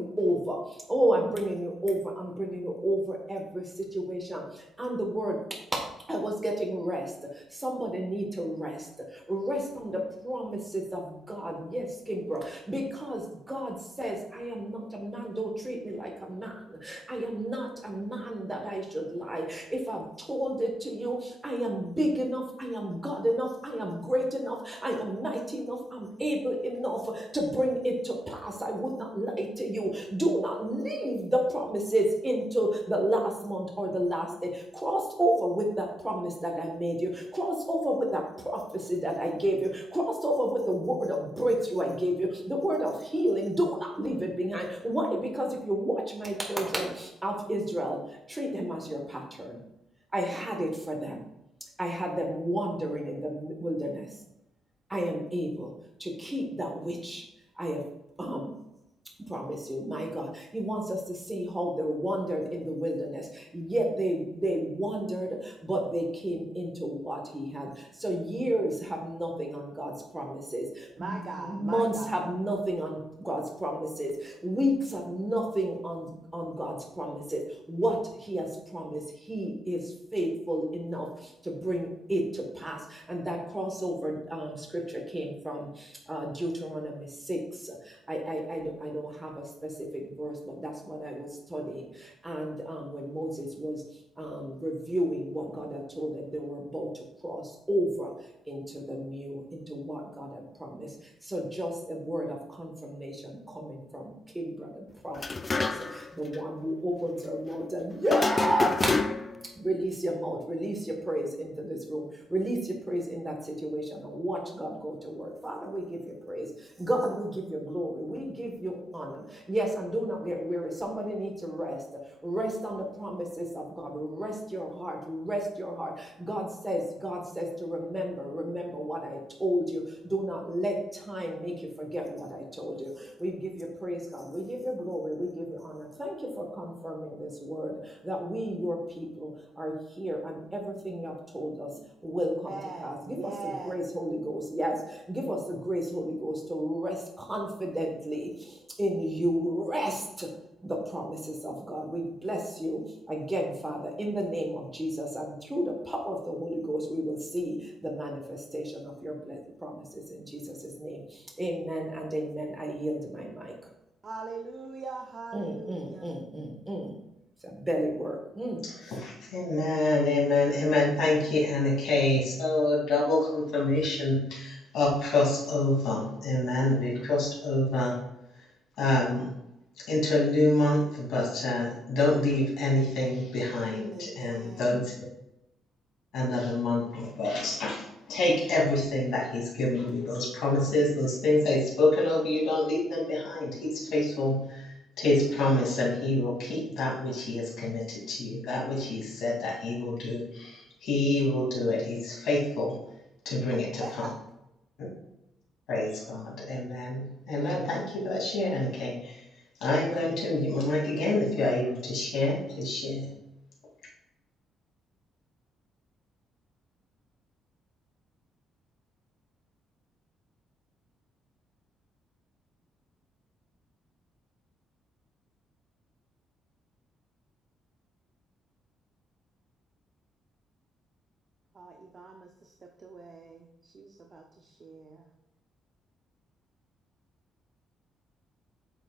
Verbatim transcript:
over. Oh, I'm bringing you over. I'm bringing you over every situation. And the word, I was getting rest. Somebody need to rest. Rest on the promises of God. Yes, Kimbra. Because God says, I am not a man. Don't treat me like a man. I am not a man that I should lie. If I've told it to you, I am big enough. I am God enough. I am great enough. I am mighty enough. I'm able enough to bring it to pass. I would not lie to you. Do not leave the promises into the last month or the last day. Cross over with that promise that I made you. Cross over with that prophecy that I gave you. Cross over with the word of breakthrough I gave you. The word of healing. Do not leave it behind. Why? Because if you watch my children of Israel, treat them as your pattern. I had it for them. I had them wandering in the wilderness. I am able to keep that which I have um, promise you. My God, he wants us to see how they wandered in the wilderness, yet they they wandered, but they came into what he had. So years have nothing on God's promises. My God, my months God. have nothing on God's promises. Weeks have nothing on on God's promises. What he has promised, he is faithful enough to bring it to pass. And that crossover um, scripture came from uh, Deuteronomy six. I, I, I, don't, I don't have a specific verse, but that's what I was studying. And um, when Moses was um, reviewing what God had told them, they were about to cross over into the new, into what God had promised. So just a word of confirmation coming from King Brother Prophet, the one who opens her mouth and yeah! Release your mouth, release your praise into this room, release your praise in that situation and watch God go to work. Father, we give you praise. God, we give you glory. We give you honor. Yes, and do not get weary. Somebody needs to rest. Rest on the promises of God. Rest your heart. Rest your heart. God says, God says to remember, remember what I told you. Do not let time make you forget what I told you. We give you praise, God. We give you glory. We give you honor. Thank you for confirming this word that we, your people, are here and everything you have told us will come yes, to pass. Give yes. us the grace, Holy Ghost. Yes, give us the grace, Holy Ghost, to rest confidently in you. Rest the promises of God. We bless you again, Father, in the name of Jesus, and through the power of the Holy Ghost, we will see the manifestation of your blessed promises in Jesus' name. Amen and amen. I yield my mic. Hallelujah, hallelujah. Mm, mm, mm, mm, mm. It's a belly work. Mm. Amen, amen, amen. Thank you, Anna Kay. So double confirmation of crossover. Amen. We crossed over um, into a new month, but uh, don't leave anything behind, and don't another month, but take everything that he's given you, those promises, those things that he's spoken over you, don't leave them behind. He's faithful to his promise, and he will keep that which he has committed to you, that which he said that he will do. He will do it. He's faithful to bring it to pass. Praise God. Amen. Amen. Thank you for that share, okay. I'm going to mute my mic again. If you're able to share, please share. Uh, Yvonne must have stepped away. She's about to share.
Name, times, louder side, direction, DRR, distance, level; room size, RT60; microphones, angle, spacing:
voice 1, 0.0-49.6 50.1-51.2 51.8-54.2 54.9-55.7 56.0-57.2 57.6-57.8 58.2-58.5 59.2-93.8 94.2-98.1 98.5-105.2 105.5-109.0 109.6-150.3 150.6-163.6 165.3-166.9 167.4-168.6, right 1 dB, 10° right, 0 dB, 1.3 m, -32 dB
voice 2, 71.0-72.3 142.5-143.8 164.0-166.1 183.7-184.7 203.5-204.1 231.5-235.1, right 4 dB, 30° right, 2 dB, 0.6 m, -41 dB
sound 1, 105.1-106.1 106.3-106.4 108.1-109.4, left 3 dB, 20° left, 0.3 m, -28 dB
voice 3, 168.8-178.0 178.8-179.3 179.8-185.1 186.1-202.8 203.2-204.0 204.8-204.9 205.7-209.3 209.6-213.2, left 2 dB, 80° left, -4 dB, 2.6 m, -27 dB
8.9 x 6.0 x 2.4 m, 0.87 s
cardioid pair, 170°, 0 cm